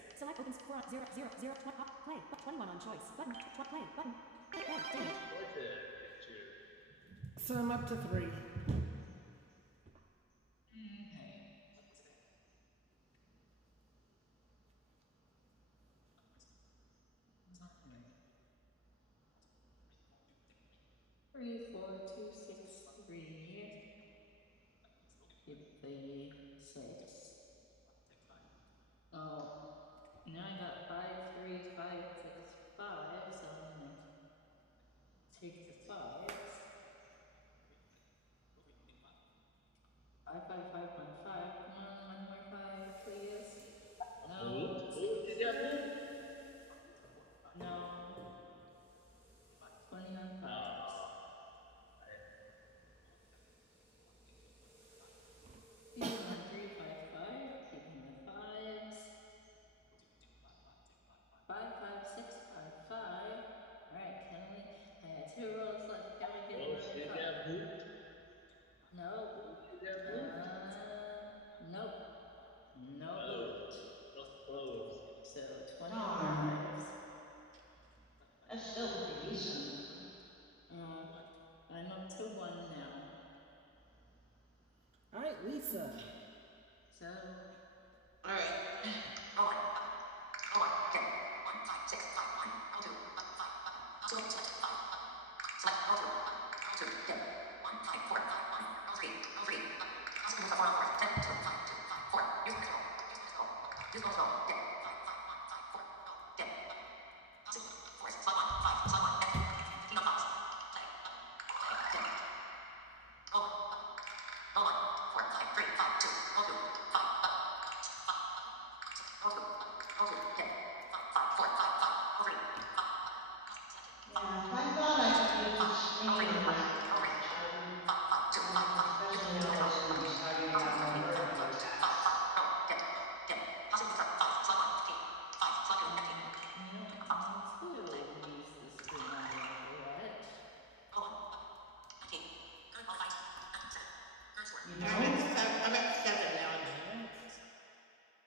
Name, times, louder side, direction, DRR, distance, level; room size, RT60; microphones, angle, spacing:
voice 1, 0.2-1.7 2.0-4.1 4.5-5.4 7.1-8.9 36.3-36.4 55.4-55.6 56.0-56.4 85.1-86.2 89.0-89.2 103.9-104.1 108.8-109.8 122.6-122.7 138.8-139.0 141.8-142.1 146.6-147.3, right 3 dB, 35° right, 3 dB, 0.4 m, -43 dB
voice 2, 5.3-6.5 44.2-45.9 50.5-51.1 52.0-52.2 66.5-67.6 69.4-70.3 73.2-73.8 74.1-75.0, left 1 dB, 35° left, 1 dB, 0.9 m, -43 dB
voice 3, 10.7-11.4 11.9-12.2 17.5-18.1 21.3-23.8 25.5-27.3 28.3-28.4 29.1-29.5 30.2-33.9 35.3-35.5 35.9-36.4 39.0-39.1 40.3-43.6 44.3-45.1 46.8-48.2 49.6-51.0 55.0-55.1 56.0-59.1 60.4-60.7 61.1-63.4 63.9-67.3 68.9-69.5 70.0-72.5 72.7-73.9 75.2-76.9 78.4-78.8 80.7-81.2 81.7-83.1 86.9-87.4 135.8-136.3 136.5-140.8, left 2 dB, 65° left, -2 dB, 0.9 m, -47 dB
sound 1, 42.7-56.3, left 1 dB, 15° right, 1.9 m, -54 dB
voice 4, 75.9-76.4 78.5-80.0 124.1-127.7 128.4-132.1 144.6-145.2, equal, 5° left, -10 dB, 2.2 m, -37 dB
voice 5, 88.2-89.1 89.4-89.6 90.4-91.0 91.4-92.9 93.4-93.5 94.0-94.8 95.4-96.1 96.6-97.2 97.6-99.6 100.1-102.8 103.1-103.5 103.8-106.5 107.4-107.7 108.0-109.1 109.9-110.2 110.7-110.9 111.5-112.2 113.3-113.5 114.1-114.8 115.1-116.6 116.9-117.1 118.1-118.2 118.9-119.4 119.9-120.5 120.9-122.4 122.8-122.9 123.5-123.8 124.1-124.2 125.6-125.7 126.1-126.3 126.9-127.4 127.9-128.8 129.5-129.7 130.5-133.4 133.7-135.0 135.4-136.7 137.9-138.0 138.9-139.5 140.9-141.1 142.1-142.2 142.7-143.2 143.7-143.8 144.3-146.8, right 3 dB, 85° right, 0 dB, 1.4 m, -36 dB
20.5 x 9.3 x 2.4 m, 2.9 s
head